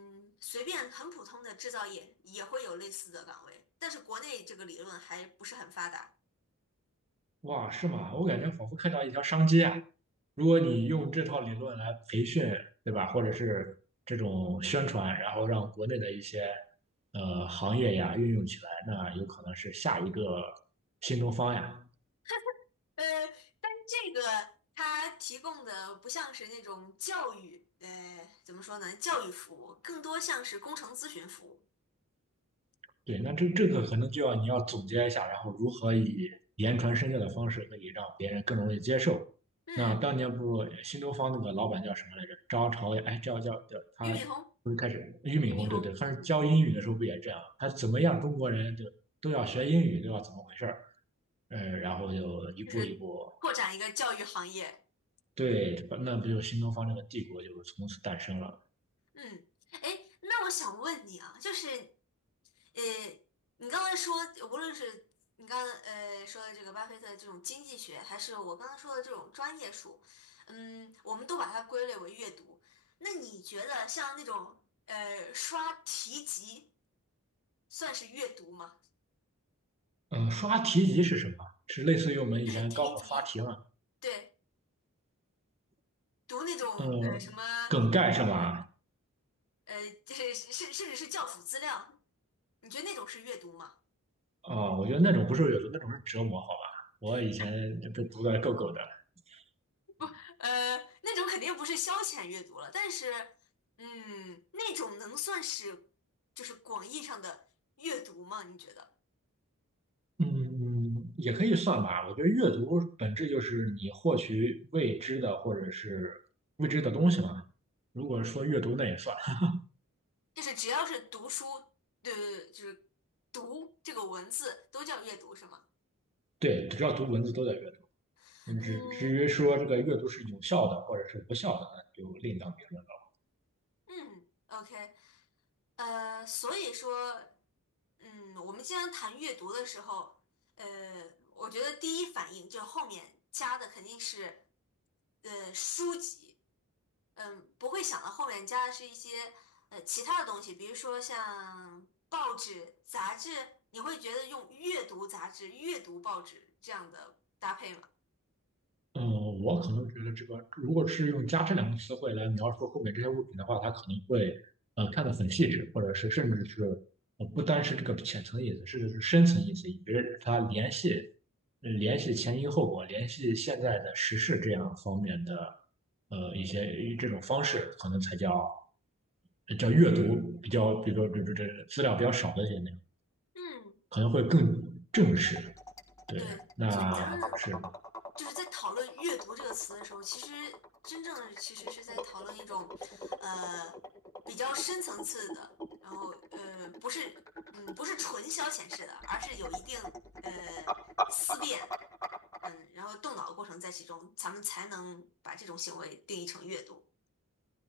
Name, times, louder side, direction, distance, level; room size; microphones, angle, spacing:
voice 1, 0.0-6.1 8.4-8.5 22.2-22.6 23.0-31.6 39.7-40.0 44.0-44.5 45.5-46.3 52.7-53.0 53.4-54.8 59.1-59.4 59.7-61.9 62.7-63.2 63.6-65.0 65.4-72.6 73.0-74.6 74.9-76.7 77.7-78.7 82.5-83.3 84.0-84.3 86.3-87.7 88.1-88.5 89.7-92.0 92.6-93.7 97.1-97.3 100.0-103.3 103.8-105.8 106.4-107.4 107.8-108.9 120.4-121.7 122.0-122.8 123.3-125.6 128.2-129.1 133.9-134.2 134.5-135.2 135.8-137.3 138.0-140.1 140.6-144.4 145.2-146.3 147.2-151.9 152.1-157.1 157.4-157.9 183.3-183.8 186.2-186.4 186.7-187.4 188.2-193.8 194.3-195.5 195.8-197.2 197.5-199.9 200.2-200.8 201.1-201.7 202.4-206.8, left 6 dB, 85° left, 1.1 m, -39 dB
voice 2, 7.4-9.8 10.4-13.7 14.1-16.6 17.1-20.6 21.0-21.8 33.1-39.3 39.8-44.2 44.7-48.9 49.2-50.8 51.5-53.3 55.4-58.6 80.1-83.6 86.8-87.3 87.7-88.7 94.4-99.0 99.3-99.4 110.2-116.2 116.6-117.4 117.9-119.6 126.4-127.8 128.5-133.0 158.9-164.4 164.8-166.8 167.2-171.1 171.6-175.6 176.1-178.6 179.5-182.8 183.9-185.5 186.1-187.7, right 2 dB, 30° right, 1.0 m, -31 dB
sound 1, 184.9-202.5, left 1 dB, 15° left, 1.6 m, -42 dB
17.5 x 12.0 x 3.9 m
head